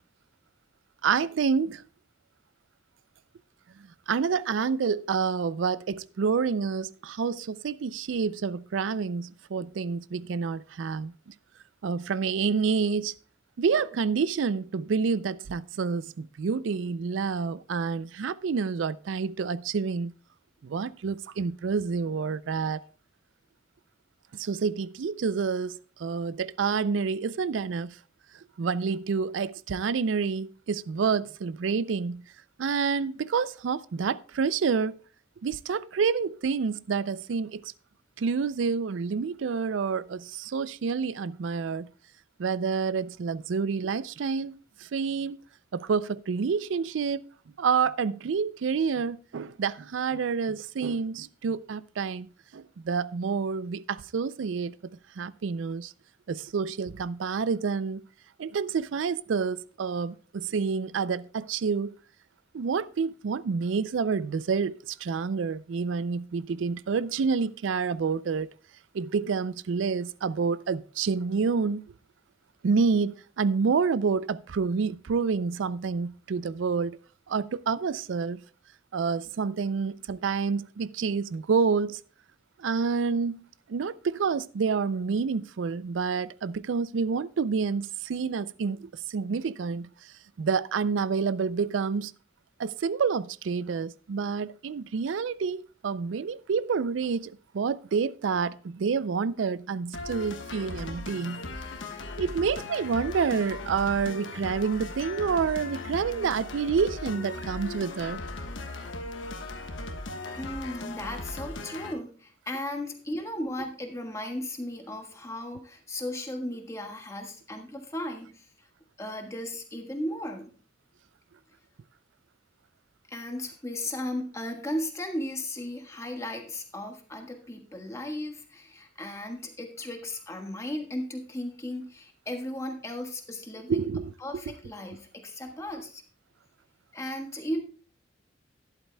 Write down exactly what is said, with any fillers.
I think another angle uh, worth exploring is how society shapes our cravings for things we cannot have. Uh, from a young age, we are conditioned to believe that success, beauty, love, and happiness are tied to achieving what looks impressive or rare. Society teaches us uh, that ordinary isn't enough. Only to extraordinary is worth celebrating. And because of that pressure, we start craving things that uh, seem exclusive or limited or uh, socially admired, whether it's luxury lifestyle, fame, a perfect relationship, or a dream career. The harder it seems to obtain, the more we associate with happiness. A social comparison intensifies this, uh, seeing other achieve what we what makes our desire stronger, even if we didn't originally care about it. It becomes less about a genuine need and more about a provi- proving something to the world or to ourselves. Uh, something sometimes we chase goals and not because they are meaningful but uh, because we want to be and seen as insignificant. The unavailable becomes a symbol of status, but in reality uh, many people reach what they thought they wanted and still feel empty. It makes me wonder, are we craving the thing or are we craving the admiration that comes with it? Mm, that's so true. And you know what? It reminds me of how social media has amplified uh, this even more. And we some uh, constantly see highlights of other people's life, and it tricks our mind into thinking everyone else is living a perfect life except us. And you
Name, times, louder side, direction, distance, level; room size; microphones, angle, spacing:
voice 1, 1.0-1.8 4.1-11.3 11.8-13.1 13.6-20.1 20.6-22.8 24.3-28.0 28.6-32.2 32.6-34.9 35.4-37.7 38.2-41.9 42.4-45.4 45.7-47.2 47.6-55.9 56.3-58.0 58.4-61.9 62.5-68.5 68.9-71.9 72.6-77.0 77.3-78.4 78.9-82.0 82.6-89.9 90.4-92.1 92.6-101.4 102.2-108.2 133.7-134.5, right 5 dB, 90° right, 0.4 m, -28 dB
sound 1, 99.9-111.9, left 2 dB, 90° left, 1.3 m, -38 dB
voice 2, 110.4-118.4 119.0-120.5 123.1-133.8 134.2-136.0 136.9-137.6, left 1 dB, 15° left, 1.4 m, -36 dB
12.0 x 11.5 x 2.2 m
head